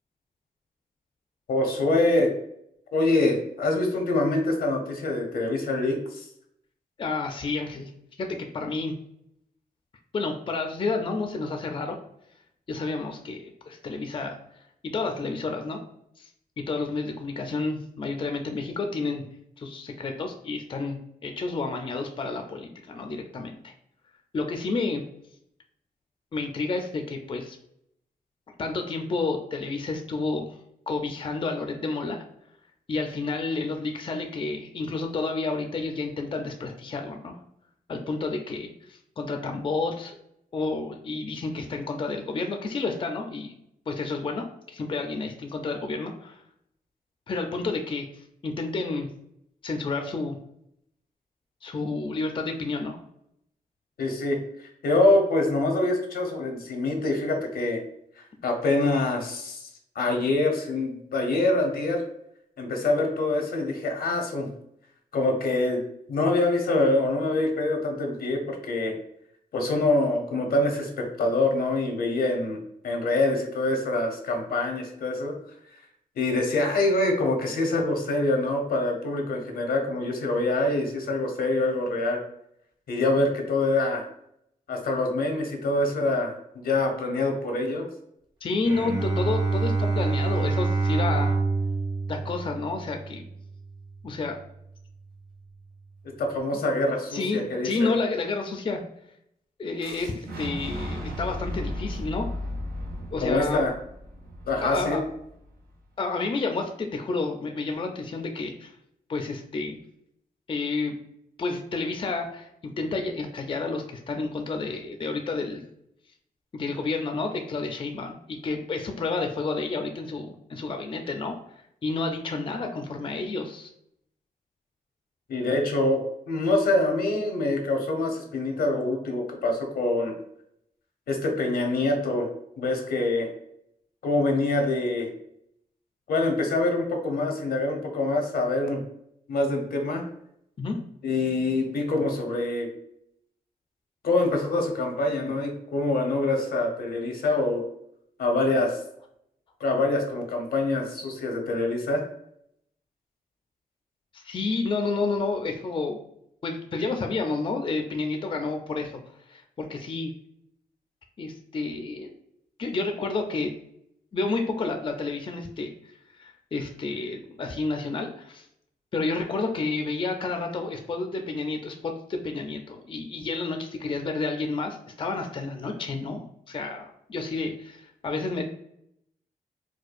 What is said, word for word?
Josué, oye, ¿has visto últimamente esta noticia de Televisa Leaks? Ah, sí, Ángel. Fíjate que para mí, bueno, para la sociedad, ¿no? No se nos hace raro. Ya sabíamos que, pues, Televisa y todas las televisoras, ¿no? Y todos los medios de comunicación, mayoritariamente en México, tienen sus secretos y están hechos o amañados para la política, ¿no? Directamente. Lo que sí me, me intriga es de que, pues, tanto tiempo Televisa estuvo cobijando a Loret de Mola y al final en los leaks sale que incluso todavía ahorita ellos ya intentan desprestigiarlo, ¿no? Al punto de que contratan bots o, y dicen que está en contra del gobierno, que sí lo está, ¿no? Y pues eso es bueno, que siempre alguien esté en contra del gobierno, pero al punto de que intenten censurar su, su libertad de opinión, ¿no? Sí, sí. Yo pues nomás había escuchado sobre encimita y fíjate que apenas ayer, sin- ayer, antier, empecé a ver todo eso y dije, ah, su- como que no había visto o no me había creído tanto en pie porque pues uno como tal es espectador, ¿no? Y veía en, en redes y todas esas campañas y todo eso. Y decía, ay, güey, como que sí es algo serio, ¿no? Para el público en general, como yo sí lo veía, ay, sí es algo serio, algo real. Y ya ver que todo era, hasta los memes y todo eso era ya planeado por ellos. Sí, no, to- todo, todo está planeado, eso sí da, da cosa, ¿no? O sea que, o sea, Esta famosa guerra sucia sí, que sí, no, la, dicen, la guerra sucia eh, es, este, está bastante difícil, ¿no? O como sea, esta, ajá, a, a- sí, a- a mí me llamó, te, te juro, me, me llamó la atención de que, pues, este, eh, pues Televisa intenta ya- callar a los que están en contra de, de ahorita del, del gobierno, ¿no? De Claudia Sheinbaum, y que es su prueba de fuego de ella ahorita en su, en su gabinete, ¿no? Y no ha dicho nada conforme a ellos. y de hecho, no sé, a mí me causó más espinita lo último que pasó con este Peña Nieto, ves que cómo venía de, bueno, empecé a ver un poco más, indagar un poco más, a ver un- más del tema. Ujú. Y vi como sobre cómo empezó toda su campaña, ¿no? Y cómo ganó gracias a Televisa o a varias, a varias como campañas sucias de Televisa. Sí, no, no, no, no, no, eso, pues, pues ya lo sabíamos, ¿no? Eh, Peña Nieto ganó por eso, porque sí. Este, yo, yo recuerdo que veo muy poco la, la televisión, este, este, así nacional, pero yo recuerdo que veía cada rato spots de Peña Nieto, spots de Peña Nieto, y, y ya en la noche si querías ver de alguien más, estaban hasta en la noche, ¿no? O sea, yo así de, a veces me,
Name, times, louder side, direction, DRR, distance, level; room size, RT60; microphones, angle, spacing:
voice 1, 1.5-2.3 2.9-6.3 54.0-57.8 58.2-59.7 59.9-62.0 62.6-64.5 65.1-65.8 66.1-68.9 69.5-75.4 76.2-82.2 82.9-84.1 84.7-87.8 96.2-97.9 103.2-103.7 104.5-105.0 125.3-130.1 131.1-132.3 132.6-133.3 134.0-135.1 136.1-138.8 139.3-140.0 141.0-142.7 144.0-147.6 148.2-148.8 149.6-152.0, left 2 dB, 85° left, 3 dB, 0.8 m, -25 dB
voice 2, 7.0-7.9 8.2-8.9 10.1-12.0 12.7-14.4 14.8-15.8 16.2-16.3 16.6-19.2 19.6-23.7 24.3-25.0 26.3-27.6 28.6-30.5 30.9-32.2 32.9-37.4 37.9-40.2 40.5-43.5 43.9-46.4 47.3-49.1 49.6-50.4 51.6-53.0 88.4-91.3 92.1-93.2 94.0-94.4 97.1-98.8 99.6-102.3 103.1-103.6 104.6-105.0 106.0-108.7 109.1-109.8 110.5-110.9 111.4-115.6 116.5-121.4 121.8-123.7 140.6-140.8 154.1-156.0 156.4-159.0 159.3-160.1 161.2-162.1 162.6-163.5 164.1-165.7 166.2-168.5 168.9-178.4, left 3 dB, 35° left, 4 dB, 0.4 m, -30 dB
Bowed string instrument, 88.6-93.9, right 3 dB, 30° right, 0.8 m, -27 dB
Boom, 99.8-105.7, equal, 85° right, 0.6 m, -35 dB
4.3 x 2.3 x 2.4 m, 0.75 s
wide cardioid pair, 110°, 15 cm